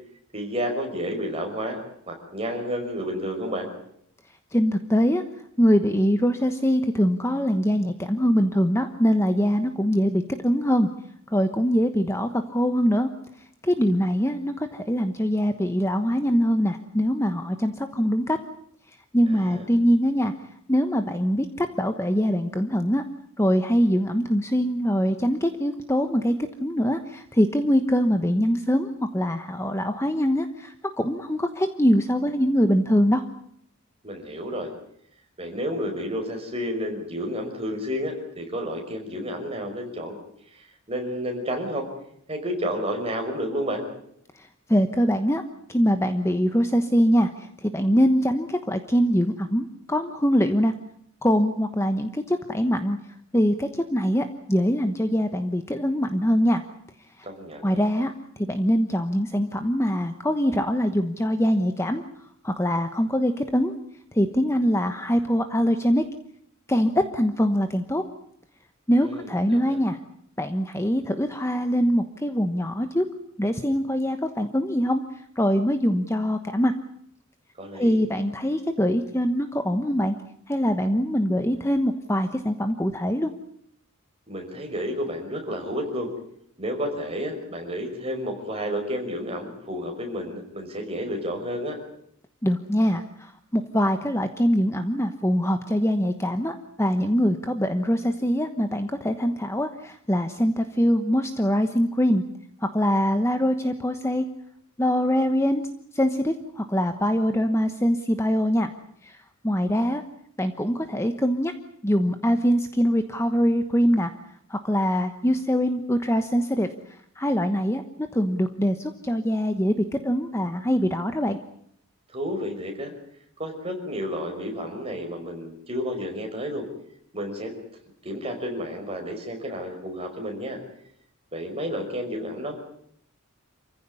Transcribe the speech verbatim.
thì da có dễ bị lão hóa hoặc nhăn hơn người bình thường không bạn? Trên thực tế á, người bị rosacea thì thường có làn da nhạy cảm hơn bình thường đó, nên là da nó cũng dễ bị kích ứng hơn, rồi cũng dễ bị đỏ và khô hơn nữa. Cái điều này á, nó có thể làm cho da bị lão hóa nhanh hơn nè, nếu mà họ chăm sóc không đúng cách. Nhưng mà À, tuy nhiên á nha, nếu mà bạn biết cách bảo vệ da bạn cẩn thận á, rồi hay dưỡng ẩm thường xuyên, rồi tránh các yếu tố mà gây kích ứng nữa, thì cái nguy cơ mà bị nhăn sớm hoặc là họ lão hóa nhăn á, nó cũng không có khác nhiều so với những người bình thường đâu. mình hiểu rồi. Vậy nếu người bị rosacea nên dưỡng ẩm thường xuyên á, thì có loại kem dưỡng ẩm nào nên chọn, nên nên tránh không? Hay cứ chọn loại nào cũng được luôn bạn? Về cơ bản á, khi mà bạn bị rosacea nha, thì bạn nên tránh các loại kem dưỡng ẩm có hương liệu nè, cồn hoặc là những cái chất tẩy mạnh, vì các chất này á, dễ làm cho da bạn bị kích ứng mạnh hơn nha. Công nhận. Ngoài ra á, thì bạn nên chọn những sản phẩm mà có ghi rõ là dùng cho da nhạy cảm hoặc là không có gây kích ứng, thì tiếng Anh là hypoallergenic, càng ít thành phần là càng tốt. Nếu có Ừ, thể nữa á nha, bạn hãy thử thoa lên một cái vùng nhỏ trước để xem coi da có phản ứng gì không, rồi mới dùng cho cả mặt. có Thì lý. bạn thấy cái gợi ý trên nó có ổn không bạn? Hay là bạn muốn mình gợi ý thêm một vài cái sản phẩm cụ thể luôn? Mình thấy gợi ý của bạn rất là hữu ích luôn. Nếu có thể, á, bạn gợi ý thêm một vài loại kem dưỡng ẩm phù hợp với mình, á, mình sẽ dễ lựa chọn hơn á. Được nha. Một vài cái loại kem dưỡng ẩm mà phù hợp cho da nhạy cảm á, và những người có bệnh rosacea á, mà bạn có thể tham khảo á, là Cetaphil Moisturizing Cream hoặc là La Roche-Posay, L'Oreal Sensitive hoặc là Bioderma Sensibio nha. Ngoài ra, á, bạn cũng có thể cân nhắc dùng Avène Skin Recovery Cream nè, hoặc là Eucerin Ultra Sensitive. Hai loại này á, nó thường được đề xuất cho da dễ bị kích ứng và hay bị đỏ đó bạn. Thú vị thiệt á. Có rất nhiều loại mỹ phẩm này mà mình chưa bao giờ nghe tới luôn. Mình sẽ kiểm tra trên mạng và để xem cái nào phù hợp cho mình nha. Vậy mấy loại kem dưỡng ẩm đó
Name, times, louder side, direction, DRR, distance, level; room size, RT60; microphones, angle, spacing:
voice 1, 0.3-1.8 2.1-3.7 19.3-19.7 34.0-34.7 35.4-40.2 40.5-41.9 42.3-43.8 57.2-57.8 69.0-69.8 77.6-78.0 84.3-86.1 86.6-91.8 122.1-122.9 123.4-126.7 127.1-127.5 128.0-130.6 131.3-132.7, equal, 25° right, 2 dB, 5.7 m, -31 dB
voice 2, 4.5-5.2 5.6-10.9 11.3-13.1 13.6-18.4 19.1-20.3 20.7-23.0 23.4-26.3 26.6-33.2 44.4-45.4 45.7-50.7 51.2-53.0 53.3-56.6 57.2-57.3 57.6-58.1 58.4-62.0 62.4-63.7 64.1-66.0 66.7-68.0 68.9-70.0 70.4-73.0 73.4-76.7 77.7-80.2 80.5-83.3 92.4-102.2 102.6-104.2 104.8-105.7 105.9-108.7 109.0-110.0 110.4-111.5 111.8-114.1 114.5-121.4, equal, 10° left, 8 dB, 1.1 m, -23 dB
28.0 x 15.5 x 9.8 m, 0.70 s
head